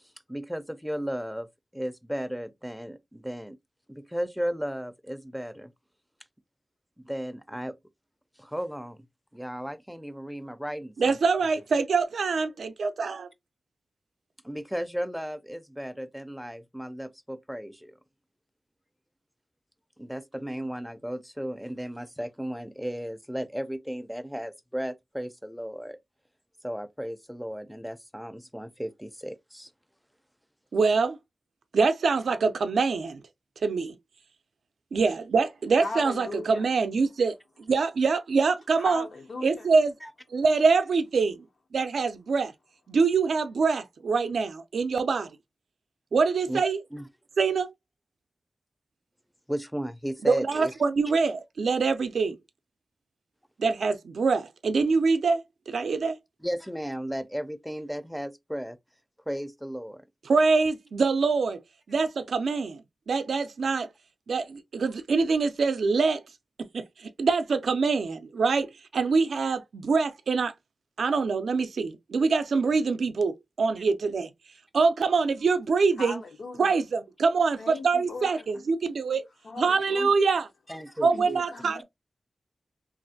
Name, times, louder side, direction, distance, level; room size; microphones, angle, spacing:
voice 1, 0.3-3.6 3.9-5.7 7.0-7.7 8.4-9.1 9.3-11.2 14.4-17.9 20.0-26.0 26.6-29.7 40.0-40.1 46.5-46.6 46.9-47.0 49.5-50.7 56.4-58.8 59.3-60.0 80.7-81.4, equal, ahead, 0.4 m, -35 dB
voice 2, 11.0-13.3 30.7-31.2 31.7-33.2 33.6-33.9 34.9-37.3 37.7-39.1 39.4-39.9 40.3-41.4 41.7-42.5 42.9-45.3 46.1-46.8 47.4-47.7 50.3-52.4 53.6-56.2 60.3-61.6 61.9-62.8 63.1-63.9 64.3-66.2 66.7-70.5 71.0-74.3 74.7-76.2 76.6-77.6 77.8-79.2 79.6-80.4 81.0-81.8, right 4 dB, 90° right, 0.4 m, -24 dB
voice 3, 35.8-36.7 38.8-39.7 76.0-76.7 77.6-78.4 79.4-80.1 81.1-81.8, left 3 dB, 75° left, 0.5 m, -38 dB
3.0 x 2.5 x 2.6 m
wide cardioid pair, 80°, 0 cm